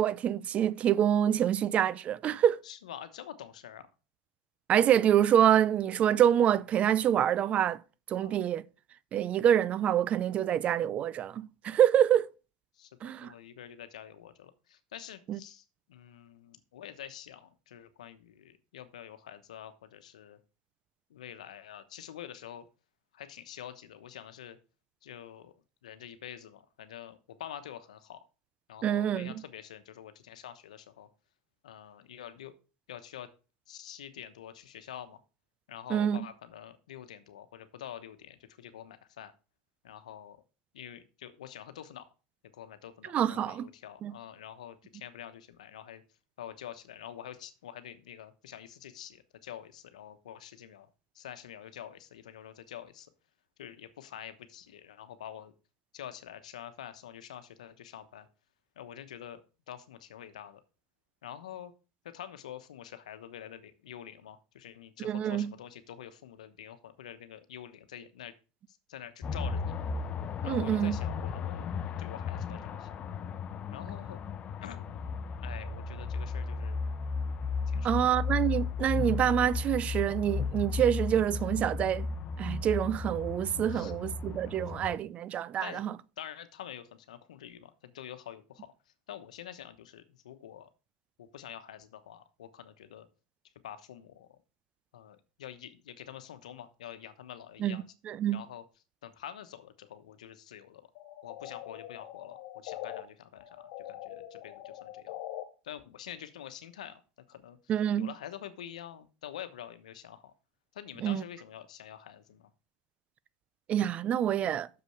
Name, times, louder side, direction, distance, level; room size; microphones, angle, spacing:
voice 1, 0.0-2.6 4.7-7.8 8.1-8.6 9.1-12.3 13.0-13.3 15.3-15.4 28.8-29.4 35.9-36.3 43.1-43.7 44.0-44.1 65.0-65.5 70.4-71.0 77.8-82.1 82.4-86.0 97.6-98.4 107.7-108.1 111.0-111.2 113.7-114.7, right 10 dB, 35° right, 0.5 m, -26 dB
voice 2, 2.6-3.9 8.2-8.5 12.8-20.4 21.1-22.7 23.1-24.6 25.0-25.5 25.8-28.2 28.7-31.1 31.6-32.5 32.9-33.3 33.7-35.2 35.7-39.3 39.8-40.4 40.7-42.1 42.5-46.0 46.4-50.9 51.1-53.1 53.6-55.5 55.9-58.3 58.8-59.4 59.7-60.6 61.2-61.7 62.0-68.3 68.9-69.7 70.4-71.7 72.0-72.9 73.7-74.2 74.6-75.1 75.4-76.8 77.7-78.2 83.7-83.9 84.4-84.5 85.6-85.8 86.2-88.7 89.1-90.7 91.2-93.1 93.6-94.3 94.9-97.8 98.3-98.6 99.0-100.9 101.2-105.2 105.6-107.0 107.3-107.6 108.0-110.3 110.7-112.5, left 10 dB, 90° left, 1.0 m, -46 dB
sound 1, 69.2-85.0, left 5 dB, 35° left, 0.8 m, -35 dB
sound 2, 100.9-103.0 103.4-105.4, left 13 dB, 65° left, 1.7 m, -43 dB
6.7 x 5.3 x 6.4 m
supercardioid pair, 110°, 4 cm